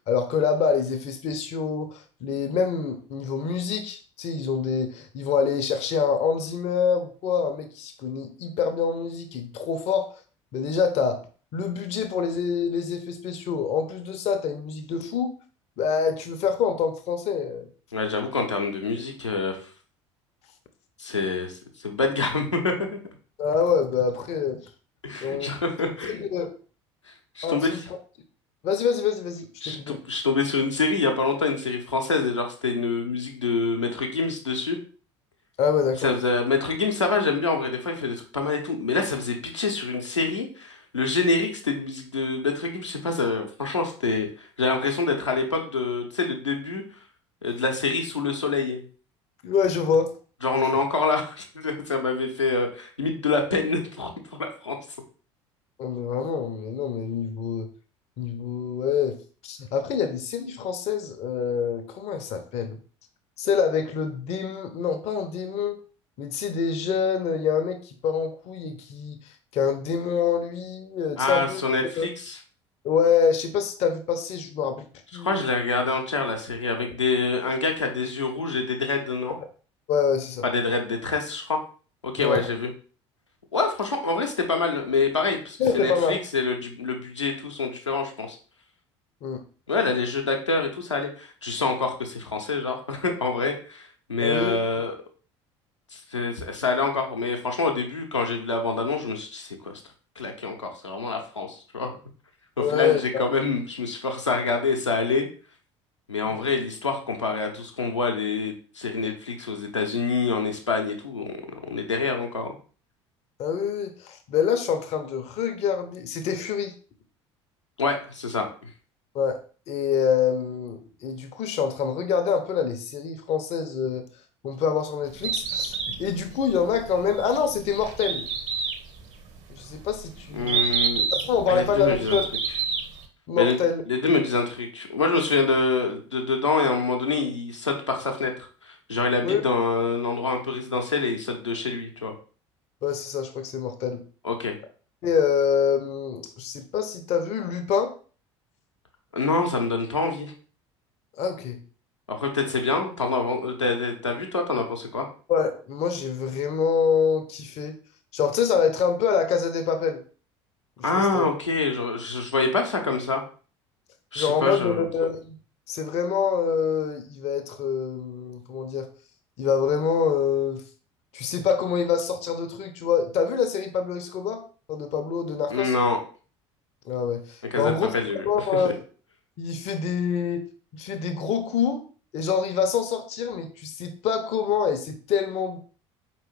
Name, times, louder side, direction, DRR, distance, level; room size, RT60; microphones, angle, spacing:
voice 1, 0.1-10.1 10.5-11.2 11.5-15.4 15.8-17.7 23.4-24.6 25.2-25.5 26.1-26.6 27.4-27.8 28.6-30.0 35.6-36.1 49.4-50.1 55.8-57.7 58.2-62.8 63.4-65.8 66.2-71.6 72.0-72.1 72.8-74.9 75.1-75.4 79.9-80.4 82.2-82.5 85.6-86.2 89.2-89.4 94.2-94.6 102.6-103.2 106.3-106.5 113.4-116.7 119.1-124.0 124.4-128.3 129.5-130.7 131.1-132.3 133.3-133.8 139.2-139.4 142.8-144.0 145.0-147.9 151.2-151.6 155.3-157.8 158.1-160.0 160.9-161.3 164.2-165.4 165.7-168.9 169.4-170.6 171.1-174.4 174.7-175.7 176.9-177.9 178.3-178.7 179.4-180.5 180.7-181.8 182.1-185.6, left 7 dB, 45° left, 7 dB, 0.6 m, -26 dB
voice 2, 17.9-19.6 21.0-23.0 25.0-26.2 27.4-27.7 29.6-34.8 36.0-46.8 47.4-48.8 50.4-54.1 54.4-54.8 71.2-72.4 75.2-79.3 80.4-81.6 82.0-82.7 83.5-88.4 89.7-94.9 95.9-99.8 100.2-101.9 102.7-105.3 106.1-111.4 111.7-112.5 117.8-118.7 130.3-131.0 131.5-132.2 133.4-142.1 144.2-144.5 149.1-150.3 152.1-155.1 160.8-163.2 164.1-164.9 175.5-176.0 177.5-178.2 178.5-178.6, left 4 dB, 85° left, 2 dB, 0.7 m, -26 dB
Bird, 125.0-133.0, right 6 dB, 50° right, 0.8 m, -29 dB
4.7 x 3.0 x 3.1 m, 0.39 s
figure-of-eight pair, 60°, 15 cm